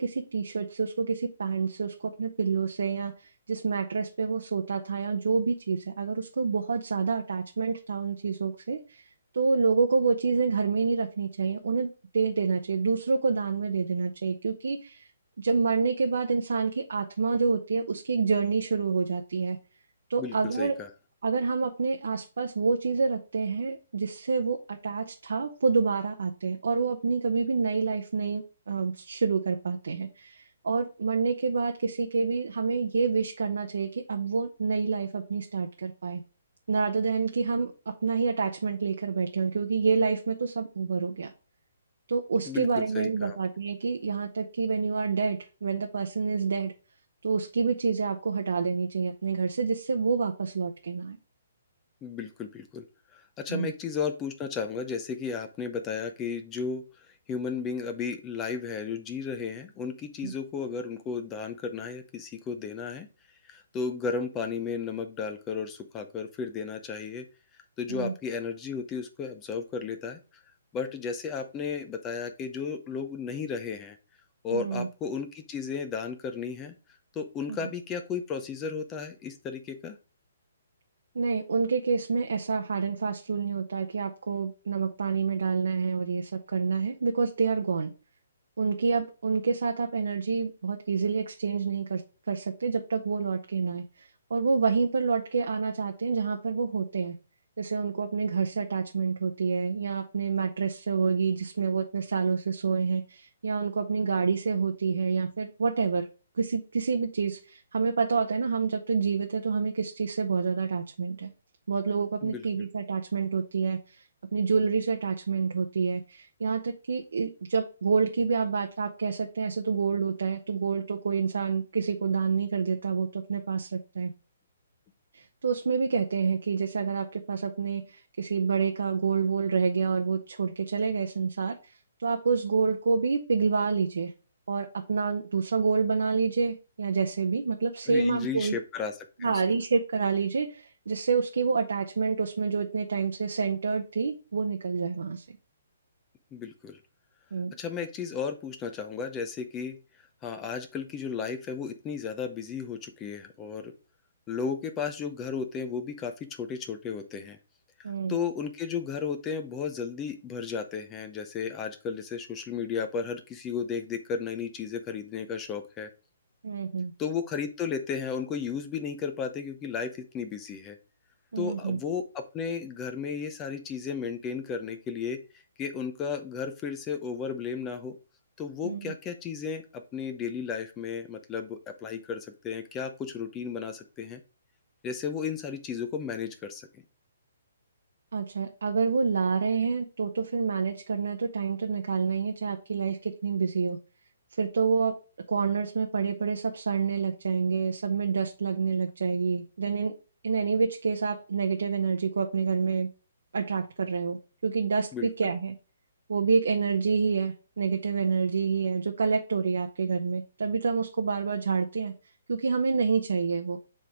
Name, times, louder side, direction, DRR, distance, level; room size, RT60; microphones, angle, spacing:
voice 1, 0.0-9.1 9.3-15.1 15.4-19.6 20.1-20.7 21.2-36.2 36.7-41.3 42.1-46.7 47.2-51.2 53.5-53.7 60.2-60.3 67.9-68.1 74.5-74.9 77.5-77.6 81.1-87.9 88.6-92.0 92.3-97.1 97.6-106.1 106.4-111.3 111.7-114.0 114.3-124.1 125.1-131.7 132.0-134.1 134.5-138.6 139.2-145.4 147.3-147.6 157.8-158.2 166.4-166.9 171.3-171.8 178.6-178.9 188.1-193.8 194.4-195.0 195.3-199.9 200.2-202.9 203.3-205.6 206.1-211.9 212.3-213.6, right 5 dB, 80° right, 5 dB, 0.8 m, -28 dB
voice 2, 20.2-20.9 42.5-43.4 52.0-52.8 53.1-63.1 63.4-67.2 67.8-70.2 70.7-74.0 74.4-76.7 77.2-80.0 112.2-112.4 137.9-138.9 139.2-139.3 146.3-146.8 147.6-149.8 150.2-153.7 154.3-157.4 158.1-165.9 167.0-170.8 171.4-177.9 178.4-184.2 184.8-186.8 204.9-205.1, left 6 dB, 20° left, 6 dB, 0.7 m, -34 dB
7.4 x 3.5 x 4.5 m, 0.34 s
hypercardioid pair, 155°, 0 cm